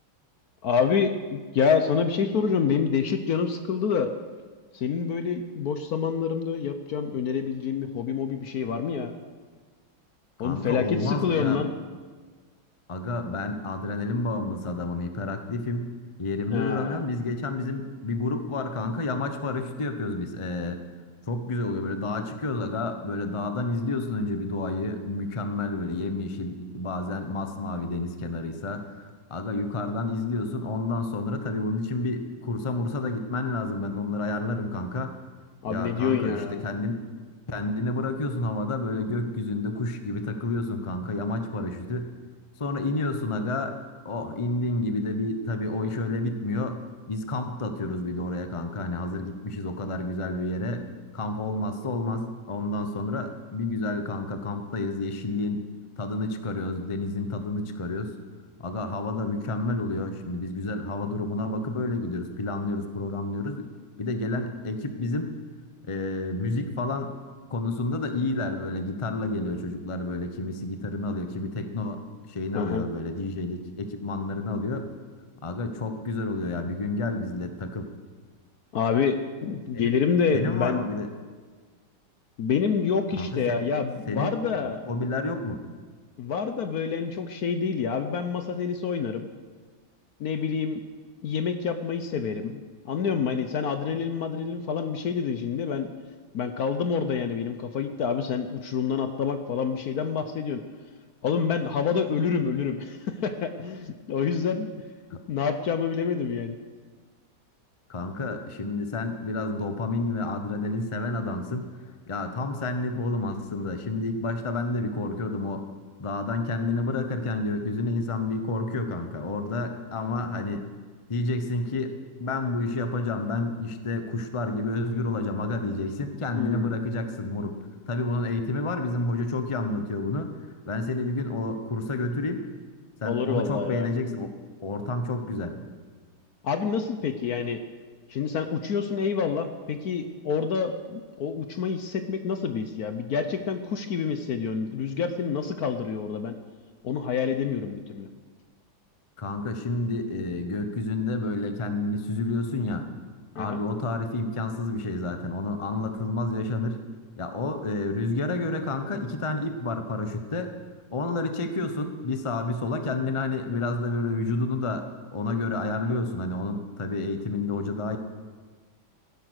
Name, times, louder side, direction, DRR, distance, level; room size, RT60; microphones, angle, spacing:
voice 1, 0.6-4.1 4.7-9.1 10.4-11.7 16.5-17.0 35.6-36.6 72.5-72.9 78.7-80.9 82.4-84.8 86.2-89.3 90.2-90.8 91.2-95.9 96.3-100.6 101.2-104.9 105.3-106.6 126.3-126.8 133.0-133.9 136.4-137.6 138.1-146.4 146.8-148.1 153.4-153.6, left 6 dB, 65° left, 8 dB, 1.0 m, -27 dB
voice 2, 10.4-11.7 12.9-15.9 16.2-20.8 21.3-35.1 35.7-37.0 37.5-42.1 42.6-43.7 44.0-46.8 47.1-50.8 51.1-55.7 56.0-58.1 58.6-63.7 64.0-65.3 65.9-67.1 67.5-72.0 72.3-74.8 75.4-77.9 79.7-79.9 80.3-81.1 83.1-83.6 84.1-84.3 84.6-85.6 105.1-105.2 107.9-111.7 112.1-115.6 116.0-120.7 121.1-121.9 122.2-130.3 130.7-132.5 133.0-135.6 149.2-152.9 153.3-156.8 157.2-160.5 160.9-164.8 165.1-168.0, left 2 dB, 45° left, 7 dB, 0.4 m, -30 dB
15.0 x 11.0 x 6.4 m, 1.5 s
omnidirectional pair, 2.3 m